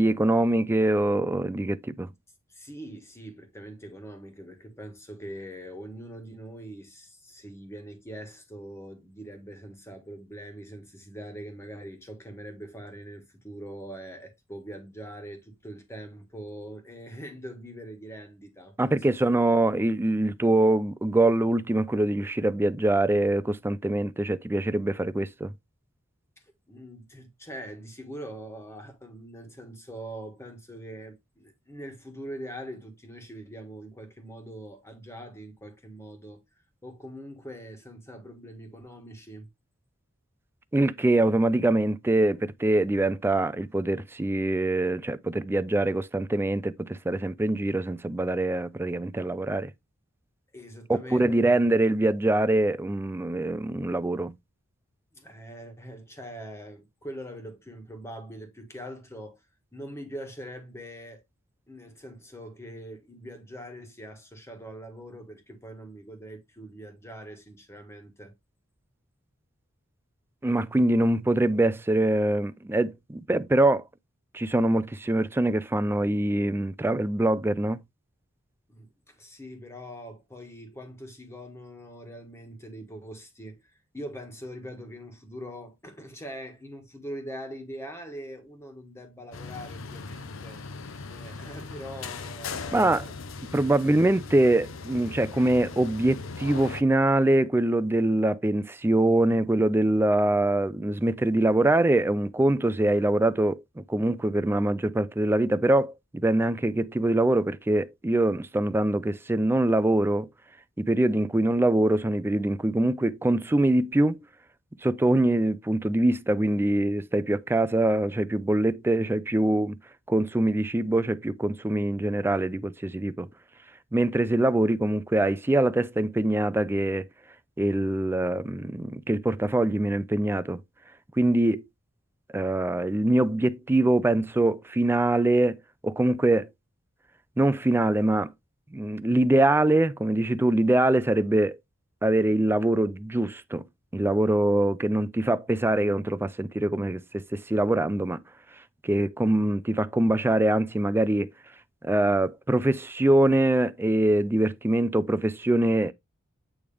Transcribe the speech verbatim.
economiche o di che tipo? Sì, sì, prettamente economiche, perché penso che ognuno di noi, se gli viene chiesto, direbbe senza problemi, senza esitare che magari ciò che amerebbe fare nel futuro è, è tipo viaggiare tutto il tempo e vivere di rendita. Ah, perché Penso che sono il, il tuo goal ultimo è quello di riuscire a viaggiare costantemente, cioè ti piacerebbe fare questo? Mm, c- Cioè, di sicuro, eh, nel senso, penso che nel futuro ideale tutti noi ci vediamo in qualche modo agiati, in qualche modo, o comunque senza problemi economici. Il che automaticamente per te diventa il potersi, eh, cioè poter viaggiare costantemente, poter stare sempre in giro senza badare eh, praticamente a lavorare. Oppure di Esattamente. rendere il viaggiare un, eh, un lavoro. Eh, cioè, quello la vedo più improbabile, più che altro non mi piacerebbe nel senso che il viaggiare sia associato al lavoro perché poi non mi godrei più il viaggiare, sinceramente. Ma quindi non potrebbe essere... eh, beh, però ci sono moltissime persone che fanno i mm, travel blogger, no? Sì, però poi quanto si godono realmente dei posti. Io penso, ripeto, che in un futuro, cioè in un futuro ideale ideale, uno non debba lavorare, ovviamente, eh, Ma però probabilmente, mh, cioè, come obiettivo finale, quello della pensione, quello del smettere di lavorare, è un conto se hai lavorato comunque per la maggior parte della vita, però dipende anche che tipo di lavoro, perché io sto notando che se non lavoro, i periodi in cui non lavoro sono i periodi in cui comunque consumi di più sotto ogni punto di vista, quindi stai più a casa, c'hai più bollette, c'hai più consumi di cibo, c'hai più consumi in generale di qualsiasi tipo. Mentre se lavori comunque hai sia la testa impegnata che il, ehm, che il portafogli meno impegnato. Quindi eh, il mio obiettivo, penso, finale, o comunque non finale, ma mh, l'ideale, come dici tu, l'ideale sarebbe avere il lavoro giusto, il lavoro che non ti fa pesare, che non te lo fa sentire come se stessi lavorando, ma che com- ti fa combaciare, anzi, magari eh, professione e divertimento, professione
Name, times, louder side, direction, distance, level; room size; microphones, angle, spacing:
voice 1, 0.0-2.1 18.8-25.5 40.7-49.7 50.9-54.4 70.4-73.8 74.3-77.8 92.7-93.0 93.5-110.3 110.8-114.2 114.8-119.8 120.1-123.3 123.9-127.0 127.6-130.6 131.1-131.6 132.3-135.6 135.8-136.5 137.4-138.3 138.7-141.6 142.0-143.6 143.9-148.2 148.8-151.3 151.8-155.9, right 1 dB, 10° right, 0.4 m, -24 dB
voice 2, 2.5-19.4 26.7-36.4 36.8-39.5 50.5-51.5 55.1-59.4 59.7-61.2 61.7-68.3 78.7-90.6 91.0-93.1 93.4-93.5, right 1 dB, 15° left, 1.6 m, -42 dB
sound 1, 89.3-96.8, left 4 dB, 70° left, 0.7 m, -39 dB
8.6 x 3.3 x 3.5 m
head